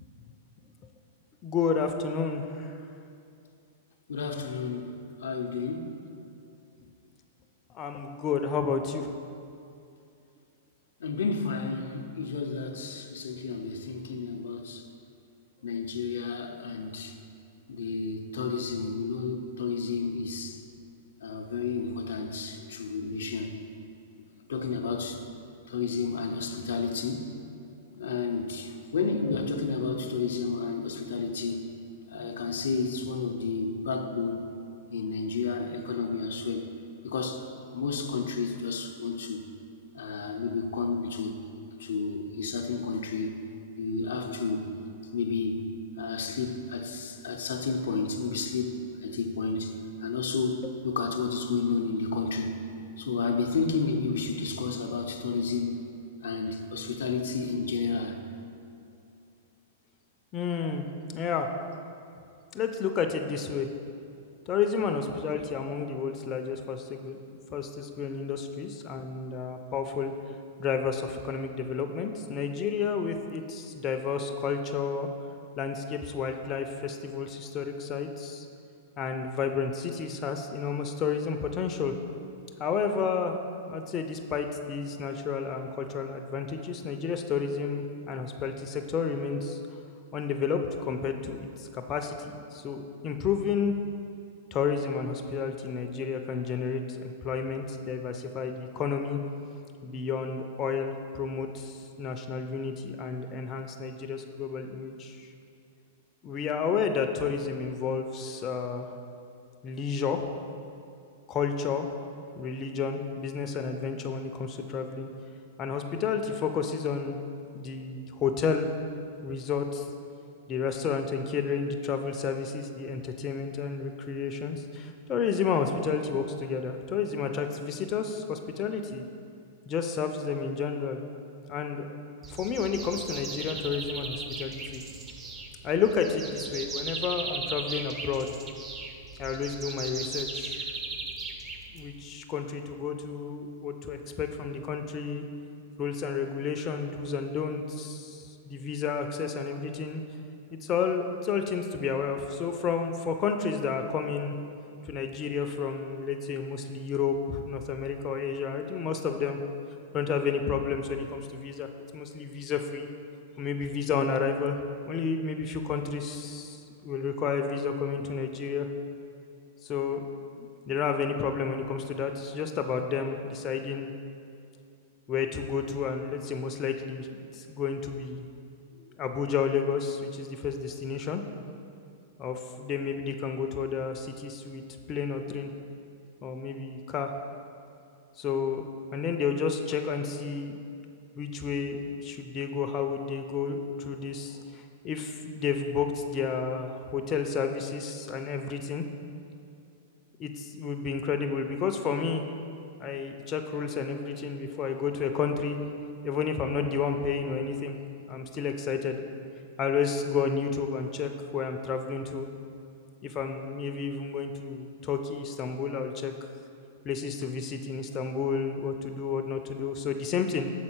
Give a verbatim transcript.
Good afternoon. Good afternoon. How are you doing? I'm good. How about you? I'm doing fine. It's just that recently I've been thinking about Nigeria and the tourism. You know, tourism is uh, very important to nation. Talking about tourism and hospitality. And when we are talking about tourism and hospitality, I can say it's one of the backbone in Nigeria economy as well, because most countries just want to uh, maybe come to to a certain country. You have to maybe uh, sleep at at certain points, maybe sleep at a point, and also look at what is going on in the country. So I've been thinking maybe we should discuss about tourism and hospitality in general. Hmm. Yeah. Let's look at it this way. Tourism and hospitality are among the world's largest, fastest fastest growing industries and uh, powerful drivers of economic development. Nigeria, with its diverse culture, landscapes, wildlife, festivals, historic sites, and vibrant cities, has enormous tourism potential. However, I'd say despite these natural and cultural advantages, Nigeria's tourism and hospitality sector remains undeveloped compared to its capacity. So, improving tourism and hospitality in Nigeria can generate employment, diversify the economy beyond oil, promote national unity, and enhance Nigeria's global image. We are aware that tourism involves uh, leisure, culture, religion, business, and adventure when it comes to traveling. And hospitality focuses on the hotel, resorts, the restaurant and catering, the travel services, the entertainment and recreations. Tourism and hospitality works together. Tourism attracts visitors, hospitality just serves them in general. And for me, when it comes to Nigerian tourism and hospitality, I look at it this way. Whenever I'm traveling abroad, I always do my research, which country to go to, what to expect from the country, rules and regulations, do's and don'ts, the visa access and everything. It's all it's all things to be aware of. So from for countries that are coming to Nigeria from, let's say, mostly Europe, North America or Asia, I think most of them don't have any problems when it comes to visa. It's mostly visa free, or maybe visa on arrival. Only maybe few countries will require visa coming to Nigeria. So they don't have any problem when it comes to that. It's just about them deciding where to go to, and let's say most likely it's going to be Abuja or Lagos, which is the first destination. Of then maybe they can go to other cities with plane or train or maybe car. So and then they'll just check and see which way should they go, how would they go through this. If they've booked their hotel services and everything, it would be incredible, because for me, I check rules and everything before I go to a country. Even if I'm not the one paying or anything, I'm still excited. I always go on YouTube and check where I'm traveling to. If I'm maybe even going to Turkey, Istanbul, I'll check places to visit in Istanbul, what to do, what not to do. So the same thing.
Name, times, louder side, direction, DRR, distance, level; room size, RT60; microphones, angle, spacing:
voice 1, 1.4-2.7 7.7-9.1 60.3-60.9 61.1-61.5 62.5-63.7 64.5-67.2 67.5-70.1 70.6-75.1 75.6-78.4 79.0-81.9 82.6-83.4 83.7-89.6 90.1-93.7 94.5-99.2 99.8-105.2 106.2-108.9 109.6-110.2 111.3-111.9 112.4-115.1 115.6-117.2 117.5-118.7 119.2-119.9 120.5-129.0 129.7-131.0 131.5-131.9 132.3-134.8 135.6-138.4 139.2-140.7 141.7-145.2 145.8-150.0 150.5-154.3 154.9-159.4 159.9-162.9 163.4-164.6 164.8-168.7 169.6-170.1 170.4-173.9 175.1-177.1 177.3-178.2 178.8-181.2 182.2-184.6 184.9-185.5 186.2-187.1 188.2-190.5 191.2-198.9 200.2-202.2 202.8-205.6 206.0-207.8 208.1-209.0 209.6-212.3 213.0-216.1 216.8-220.5, left 6 dB, 30° left, 5 dB, 0.4 m, -31 dB
voice 2, 4.1-6.0 11.0-14.9 15.6-17.1 17.7-20.6 21.2-23.6 24.5-25.2 25.7-27.4 28.0-31.7 32.1-34.5 34.9-36.7 37.0-37.5 37.7-39.4 39.9-41.5 41.8-43.4 43.8-44.8 45.1-52.6 53.0-55.8 56.2-58.2, left 4 dB, 85° left, 4 dB, 0.5 m, -31 dB
sound 1, 132.2-142.1, right 3 dB, 25° right, 0.5 m, -37 dB
6.4 x 4.0 x 4.4 m, 2.6 s
hypercardioid pair, 130°, 0 cm